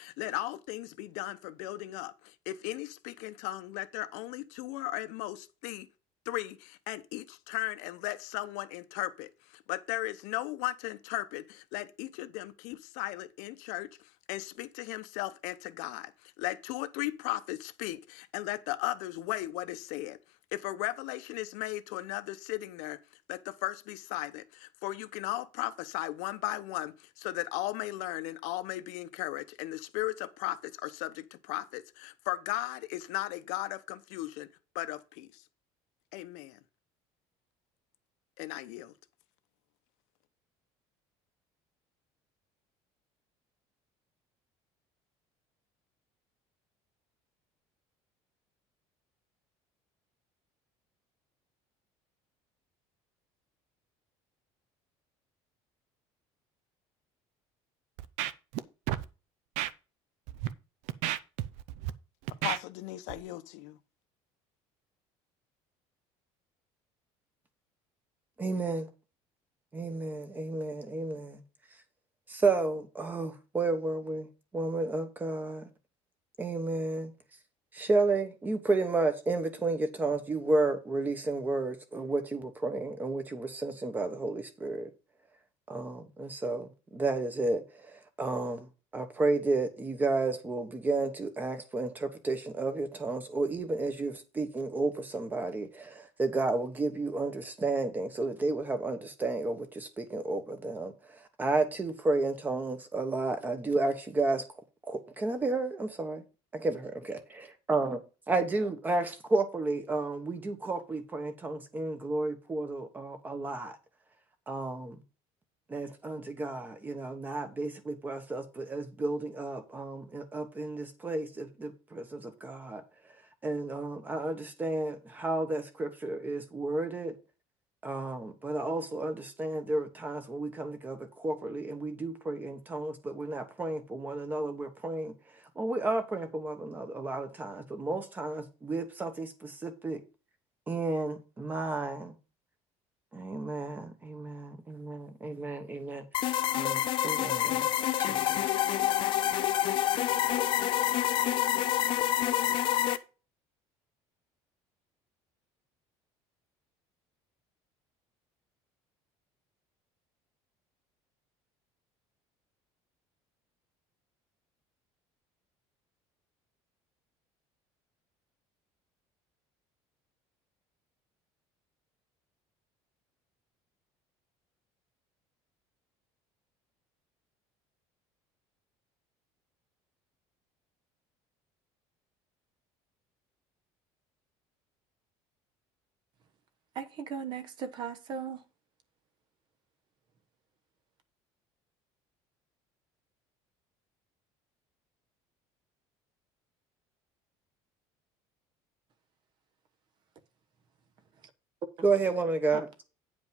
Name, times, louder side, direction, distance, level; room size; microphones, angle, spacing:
voice 1, 0.0-5.9 6.3-20.2 20.5-23.0 23.3-34.5 34.7-35.4 36.1-36.6 38.4-38.9 62.4-63.8, left 16 dB, 80° left, 0.9 m, -36 dB
Scratching (performance technique), 58.0-58.6 58.9-59.0 59.6-59.7 60.3-60.5 60.9-61.9 62.3-62.6 63.1-63.2, right 13 dB, 70° right, 0.7 m, -32 dB
voice 2, 68.4-68.9 69.7-71.4 72.3-74.3 74.5-75.7 76.4-77.1 77.7-84.9 85.7-104.5 104.9-106.2 106.5-113.8 114.5-115.0 115.7-122.8 123.4-127.1 127.8-140.0 140.7-142.1 143.1-147.7 148.0-148.5 201.8-202.8, right 3 dB, 15° right, 1.2 m, -32 dB
sound 1, 146.1-153.0, left 13 dB, 45° left, 0.8 m, -27 dB
voice 3, 186.7-188.4 202.5-202.6, right 7 dB, 40° right, 1.0 m, -37 dB
9.4 x 5.2 x 5.3 m
cardioid pair, 175°, 12 cm